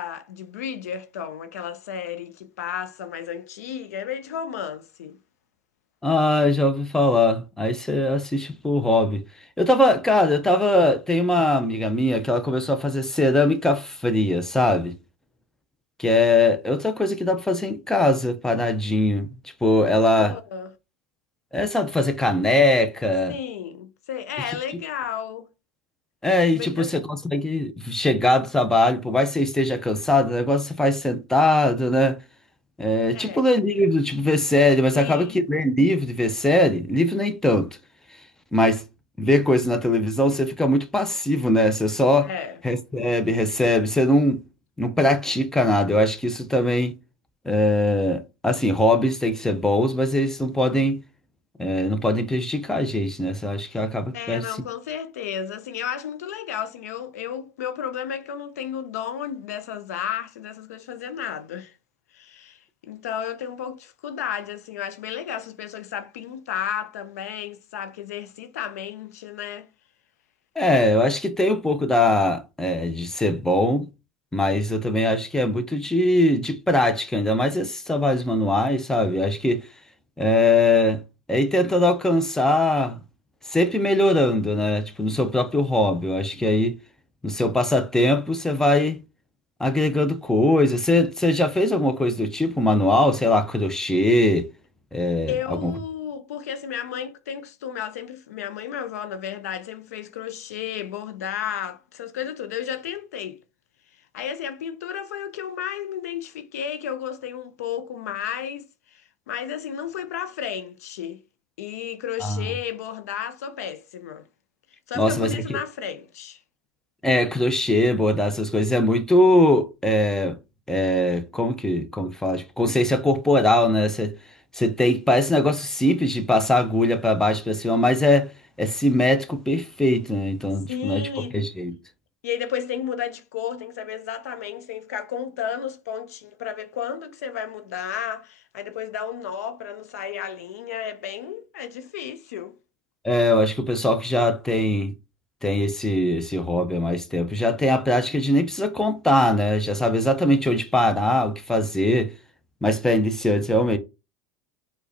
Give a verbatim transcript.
de Bridgerton, aquela série que passa mais antiga, é meio de romance. Ah, já ouvi falar. Aí você assiste por hobby. Eu tava, cara, eu tava. Tem uma amiga minha que ela começou a fazer cerâmica fria, sabe? Que é outra coisa que dá pra fazer em casa, paradinho. Tipo, ela, Ah, é, sabe fazer caneca, sim, sei. É, é esse tipo. legal. É, e Bem, tipo, você assim, consegue chegar do trabalho, por mais que você esteja cansado, o negócio você faz sentado, né? É, tipo é, ler livro, tipo ver série, mas acaba que sim. ler livro e ver série, livro nem tanto. Mas ver coisas na televisão, você fica muito passivo, né? Você só É. recebe, recebe, você não, não pratica nada. Eu acho que isso também, é, assim, hobbies têm que ser bons, mas eles não podem, é, não podem prejudicar a gente, né? Eu acho que acaba que É, perde não, esse... com certeza. Assim, eu acho muito legal. Assim, eu, eu, meu problema é que eu não tenho dom dessas artes, dessas coisas de fazer nada. Então eu tenho um pouco de dificuldade, assim. Eu acho bem legal essas pessoas que sabem pintar também, sabe, que exercita a mente, né? É, eu acho que tem um pouco da, é, de ser bom, mas eu também acho que é muito de, de prática, ainda mais esses trabalhos manuais, sabe? Eu acho que É, é ir tentando alcançar, sempre melhorando, né? Tipo, no seu próprio hobby. Eu acho que aí, no seu passatempo, você vai agregando coisas. Você, você já fez alguma coisa do tipo, manual, sei lá, crochê, é, alguma coisa? Eu, porque assim, minha mãe tem costume, ela sempre, minha mãe e minha avó, na verdade, sempre fez crochê, bordar, essas coisas tudo. Eu já tentei. Aí, assim, a pintura foi o que eu mais me identifiquei, que eu gostei um pouco mais, mas, assim, não foi pra frente. E Ah, crochê, bordar, sou péssima. Só fica nossa, mas é bonito na que frente. é, crochê, bordar essas coisas é muito. É, é, como que, como que fala? Tipo, consciência corporal, né? Você, você tem. Parece um negócio simples de passar agulha para baixo para cima, mas é, é simétrico perfeito, né? Então, tipo, não é de Sim, qualquer jeito. e aí depois tem que mudar de cor, tem que saber exatamente, tem que ficar contando os pontinhos pra ver quando que você vai mudar. Aí depois dá um nó pra não sair a linha. É bem, é difícil. É, eu acho que o pessoal que já tem, tem esse, esse hobby há mais tempo já tem a prática de nem precisa contar, né? Já sabe exatamente onde parar, o que fazer, mas para iniciantes, realmente.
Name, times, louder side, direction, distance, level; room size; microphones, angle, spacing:
voice 1, 0.0-5.2 20.2-20.7 23.3-25.5 26.5-26.9 33.1-33.4 34.9-35.4 42.2-42.6 53.7-53.8 54.1-61.7 62.1-69.7 95.3-103.4 104.1-109.0 109.3-111.2 111.6-114.2 114.9-116.4 130.7-131.4 132.2-142.5, left 9 dB, 85° left, 0.5 m, -32 dB
voice 2, 6.0-9.2 9.6-15.0 16.0-19.3 19.6-20.4 21.5-23.4 24.7-24.8 26.2-27.0 27.3-32.2 32.8-37.7 38.5-38.8 39.2-42.3 42.6-44.4 44.8-46.9 47.4-51.0 51.6-54.4 70.6-73.9 74.3-79.7 80.2-81.0 81.3-83.0 83.5-86.8 87.2-89.0 89.6-94.5 94.9-95.7 112.2-112.5 115.0-115.6 117.0-120.4 120.7-124.2 124.5-128.3 128.6-131.0 131.3-131.8 143.0-144.9 145.4-152.1 152.6-153.8, left 1 dB, 5° left, 0.5 m, -21 dB
4.6 x 2.2 x 2.6 m
hypercardioid pair, 90°, 8 cm